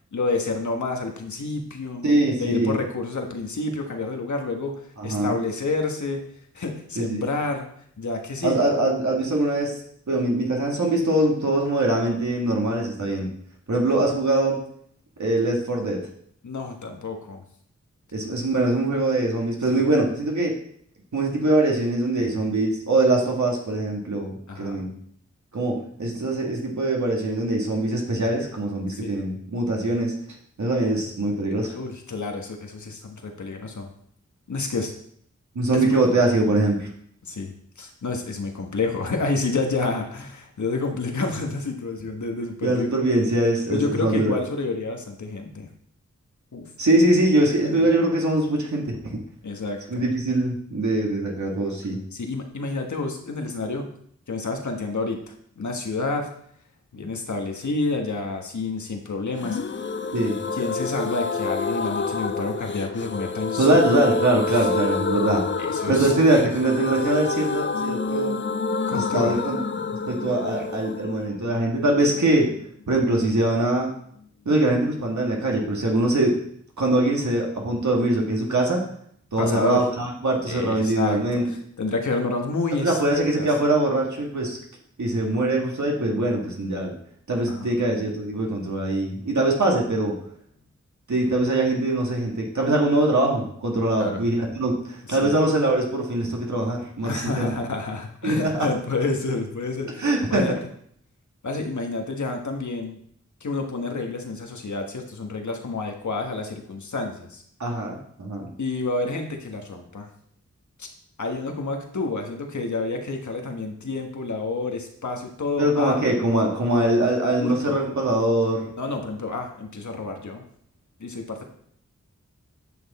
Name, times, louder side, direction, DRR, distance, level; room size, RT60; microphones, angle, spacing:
voice 1, 0.1-2.0 2.4-4.7 5.0-6.3 6.5-7.7 8.0-8.6 16.4-17.4 19.7-19.8 24.5-24.8 28.9-29.1 31.7-33.9 34.5-34.9 35.7-36.0 37.2-42.9 43.7-45.7 46.5-46.7 47.6-47.9 49.4-50.0 52.1-53.9 54.3-56.3 56.9-59.6 60.5-63.7 64.5-64.7 65.6-66.1 68.9-69.4 79.4-79.9 80.5-83.0 83.4-83.5 87.5-87.7 93.9-94.2 95.1-95.4 97.0-100.5 101.4-103.0 103.4-107.4 108.6-110.1 110.8-110.9 111.2-116.0 117.4-117.8 118.8-120.4 121.0-121.4, left 3 dB, 75° left, 3 dB, 1.4 m, -29 dB
voice 2, 2.0-2.8 5.0-5.3 7.0-7.2 8.4-9.8 10.1-13.3 13.7-14.6 15.2-16.0 18.1-20.6 21.1-24.9 25.5-30.1 30.6-31.8 35.6-36.9 42.6-44.4 46.8-49.2 49.9-52.0 60.1-60.4 63.6-65.4 65.9-68.4 68.9-69.6 70.1-72.5 72.9-73.9 74.5-76.4 76.8-78.9 79.3-81.5 82.8-84.6 85.0-86.9 87.3-90.1 91.1-97.5 98.2-98.7 100.0-100.5 107.6-108.5 115.6-118.7, right 2 dB, 75° right, -1 dB, 1.9 m, -22 dB
sound 1, 59.4-73.0 73.3-73.4 73.6-73.7, left 4 dB, 40° left, 0.5 m, -28 dB
9.3 x 6.3 x 4.2 m, 0.65 s
wide cardioid pair, 70°, 29 cm